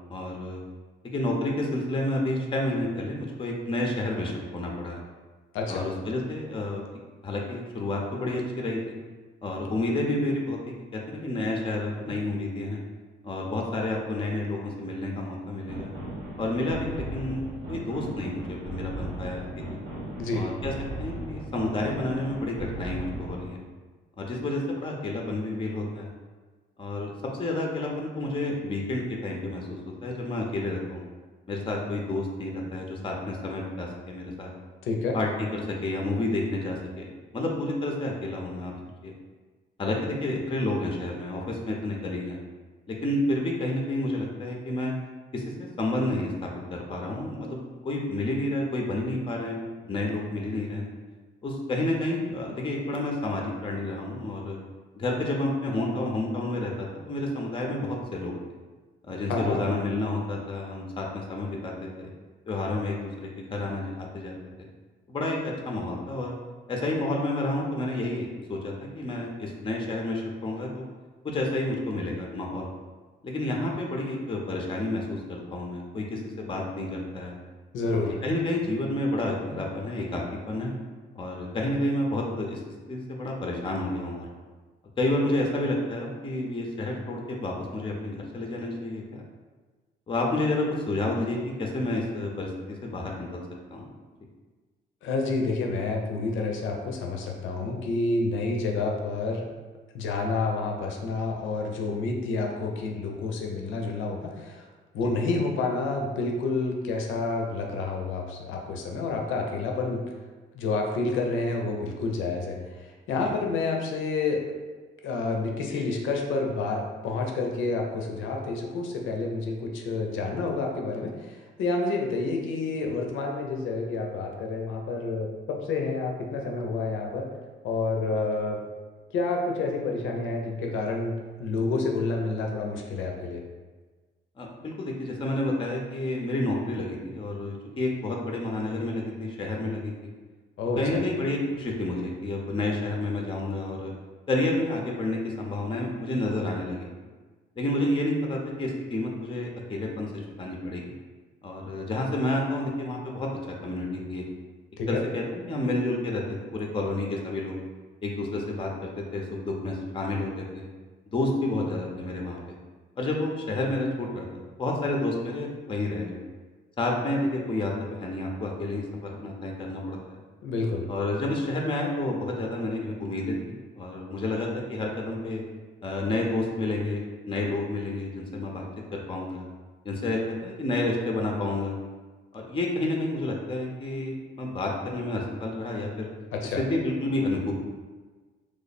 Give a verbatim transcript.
और देखिए नौकरी के सिलसिले में अभी छह महीने पहले मुझको एक नए शहर में शिफ्ट होना पड़ा है अच्छा, और उस वजह से अ, एक हालाँकि शुरुआत तो बड़ी अच्छी रही थी और उम्मीदें भी मेरी बहुत थी कि कहते हैं ना कि नया शहर, नई उम्मीदें हैं और बहुत सारे आपको नए-नए लोगों से मिलने का मौका मिलेगा और मिला भी लेकिन कोई दोस्त नहीं मुझे मेरा बन पाया अभी भी जी, और कह सकते हैं कि समुदाय बनाने में बड़ी कठिनाई मुझको हो रही है और जिस वजह से बड़ा अकेलापन भी फ़ील होता है। और सबसे ज़्यादा अकेलापन तो मुझे वीकेंड के टाइम पे महसूस होता है जब मैं अकेले रहता हूँ। मेरे साथ कोई दोस्त नहीं रहता है जो साथ में समय बिता सके मेरे साथ, ठीक है। पार्टी कर सके या मूवी देखने जा सके। मतलब पूरी तरह से अकेला हूँ मैं आप सोचिए। हालाँकि देखिए इतने लोग हैं शहर में, ऑफ़िस में इतने कलीग हैं, लेकिन फिर भी कहीं न कहीं मुझे लगता है कि मैं किसी से संबंध नहीं स्थापित कर पा रहा हूँ। मतलब कोई मिल ही नहीं रहा है, कोई बन ही नहीं पा रहे हैं, नए लोग मिल ही नहीं रहे हैं। उस कहीं न कहीं अ, देखिए एक बड़ा मैं सामाजिक प्राणी रहा हूँ और घर पे जब मैं अपने होम टाउन होम टाउन में रहता था, तो मेरे समुदाय में बहुत से लोग थे अ, हाँ, जिनसे हाँ, रोज़ाना मिलना होता था, हम साथ में समय बिताते थे, त्योहारों में एक-दूसरे के घर आना आते-जाते थे। तो बड़ा एक अच्छा माहौल था और ऐसा ही माहौल में मैं रहा हूँ, तो मैंने यही सोचा था कि मैं इस नए शहर में शिफ्ट होऊँगा, तो कुछ ऐसा ही मुझको मिलेगा माहौल। लेकिन यहाँ पे बड़ी एक परेशानी महसूस करता हूँ मैं, कोई किसी से बात नहीं करता है और ज़रूर। कहीं न कहीं जीवन में बड़ा अकेलापन है, एकाकीपन है और कहीं न कहीं मैं बहुत इस स्थिति से बड़ा परेशान हो गया हूँ मैं। और कई बार मुझे ऐसा भी लगता है कि ये शहर छोड़ के वापस मुझे अपने घर चले जाना चाहिए क्या? तो आप मुझे ज़रा कुछ सुझाव दीजिए कि कैसे मैं इस परिस्थिति से बाहर निकल सकता हूँ? जी। अ, जी देखिए, मैं पूरी तरह से आपको समझ सकता हूँ कि नई जगह पर जाना, वहाँ बसना और जो उम्मीद थी आपको कि लोगों से मिलना-जुलना होगा, वो जी। नहीं हो पाना बिल्कुल कैसा लग रहा होगा आप स आपको इस समय और आपका अकेलापन जो आप फ़ील कर रहे हैं, वो बिल्कुल जायज़ है। यहाँ जी। पर मैं आपसे अ, नि किसी निष्कर्ष पर बात पहुँच कर के आपको सुझाव दे सकूँ, उससे पहले मुझे कुछ जानना होगा आपके बारे में। तो यहाँ मुझे बताइए कि वर्तमान में जिस जगह की आप बात कर रहे हैं, वहाँ पर कब से हैं आप? कितना समय हुआ है यहाँ पर? और अ, क्या कुछ ऐसी परेशानियाँ हैं जिनके कारण लोगों से घुलना-मिलना थोड़ा मुश्किल है आपके लिए? अ, बिल्कुल देखिए जैसा मैंने बताया कि मेरी नौकरी लगी थी और चूँकि एक बहुत बड़े महानगर में लगी थी, शहर में लगी थी, तो ओह! कहीं न अच्छा। कहीं बड़ी एक खुशी थी मुझे कि अब नए शहर में मैं जाऊँगा और करियर में आगे बढ़ने की संभावनाएँ मुझे नज़र आने लगी थी। लेकिन मुझे ये नहीं पता था कि इसकी कीमत मुझे अकेलेपन से चुकानी पड़ेगी और जहाँ से मैं आता हूँ देखिए वहाँ पे बहुत अच्छा कम्युनिटी थी एक। एक ठीक तरह है। से कहते हैं ना कि हम मिल-जुल के रहते थे पूरे कॉलोनी के सभी लोग, एक-दूसरे से बात करते थे, सुख-दुःख में शामिल होते थे। दोस्त भी बहुत ज़्यादा थे मेरे वहाँ पे और जब वो शहर मेरा छूट रहा था तो बहुत सारे दोस्त मेरे वहीं रह गए। साथ में देखिए कोई आता तो है नहीं, आपको अकेले ही सफ़र अपना तय करना पड़ता है। बिल्कुल। और जब इस शहर में आया तो बहुत ज़्यादा मेरी उम्मीदें थी और मुझे लगा था कि हर कदम पे अ, नए दोस्त मिलेंगे, नए लोग मिलेंगे जिनसे मैं बातचीत कर पाऊँगा, जिनसे कहते हैं ना कि नए रिश्ते बना पाऊँगा। और ये कहीं न कहीं मुझे लगता है कि मैं बात करने में असफल रहा या फिर अच्छा। स्थिति बिल्कुल भी अनुकूल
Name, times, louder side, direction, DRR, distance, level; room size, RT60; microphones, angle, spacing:
voice 1, 0.1-0.6 1.0-5.0 5.7-6.8 7.2-8.8 9.4-12.8 13.2-15.9 16.4-17.4 17.7-19.5 20.3-20.7 21.0-23.6 24.2-26.1 26.8-27.1 27.4-31.1 31.5-34.5 35.1-38.7 39.0-39.1 39.8-42.4 42.9-44.9 45.3-47.6 47.8-49.6 49.8-50.9 51.4-54.6 55.0-58.3 59.0-62.1 62.5-64.3 64.6-64.7 65.1-66.3 66.7-70.8 71.2-72.7 73.2-77.3 77.9-80.7 81.1-82.6 82.9-84.3 85.0-89.2 90.1-93.4 93.7-93.9 105.0-105.1 115.7-115.9 134.4-139.9 140.8-143.9 144.3-146.9 147.6-150.1 150.4-150.9 151.4-153.3 153.6-154.2 154.9-157.6 158.0-160.7 161.1-162.6 163.0-164.3 164.6-166.2 166.8-170.0 170.9-175.4 175.8-178.6 178.9-179.5 179.8-181.7 182.3-186.1 186.7-187.5, left 2 dB, 25° left, 0 dB, 0.6 m, -30 dB
voice 2, 5.5-5.9 20.2-20.5 34.8-35.2 59.3-59.6 77.7-78.2 95.0-99.5 99.9-104.7 104.9-110.0 110.5-114.4 115.0-127.3 127.6-128.6 129.1-133.4 140.6-141.0 154.8-155.0 170.4-170.9 186.3-186.6, left 3 dB, 80° left, 1 dB, 0.5 m, -29 dB
sound 1, 15.7-23.5, right 1 dB, 70° right, 1.1 m, -37 dB
3.0 x 2.1 x 4.0 m, 1.3 s
cardioid pair, 90°, 20 cm